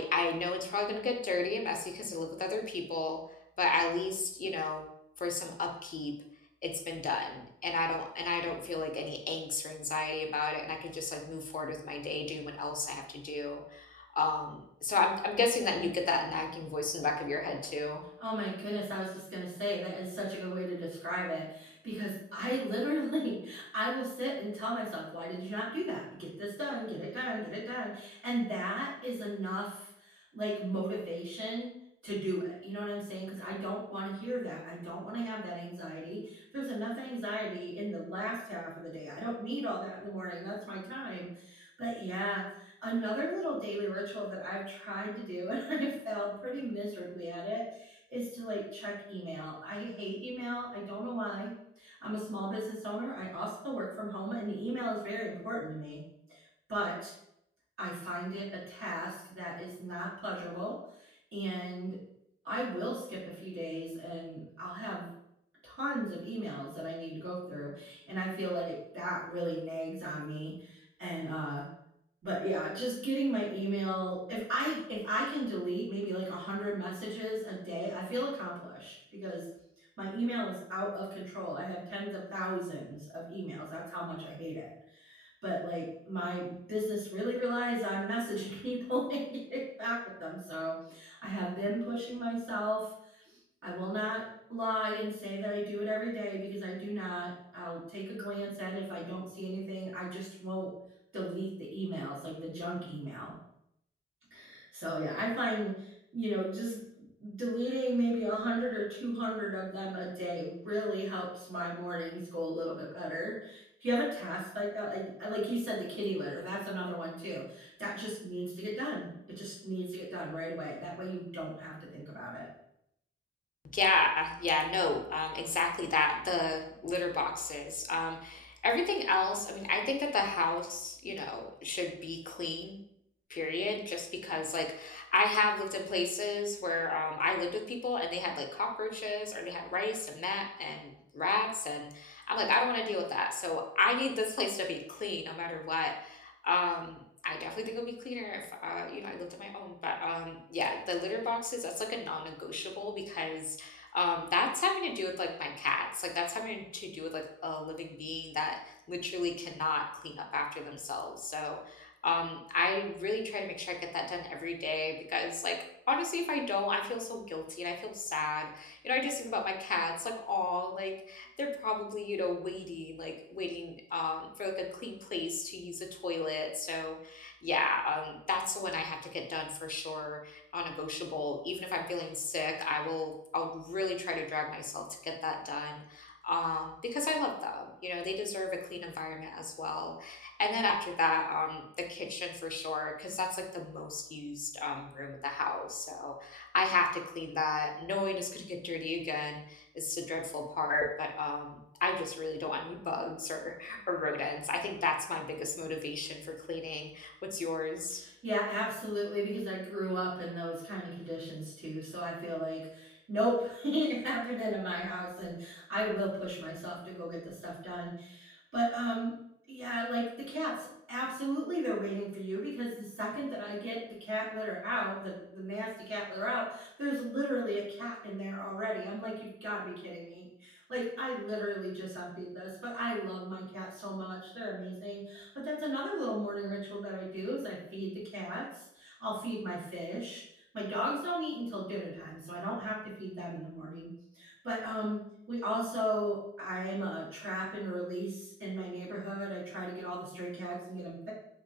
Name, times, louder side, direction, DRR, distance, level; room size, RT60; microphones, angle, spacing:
voice 1, 0.0-3.2 3.6-4.9 5.2-6.1 6.6-18.1 123.7-132.8 133.3-165.6 165.9-208.0, left 3 dB, 40° left, 3 dB, 0.4 m, -33 dB
voice 2, 18.2-31.7 32.0-56.0 56.3-56.4 56.7-57.2 57.8-62.0 62.4-65.1 65.6-71.7 72.2-79.4 80.0-93.2 93.6-94.2 94.5-100.7 101.1-103.3 104.3-122.5 207.9-219.1 219.5-243.9 244.1-245.0 245.3-251.1, right 1 dB, 80° right, -7 dB, 1.4 m, -36 dB
2.8 x 2.4 x 2.6 m, 0.75 s
wide cardioid pair, 95°, 21 cm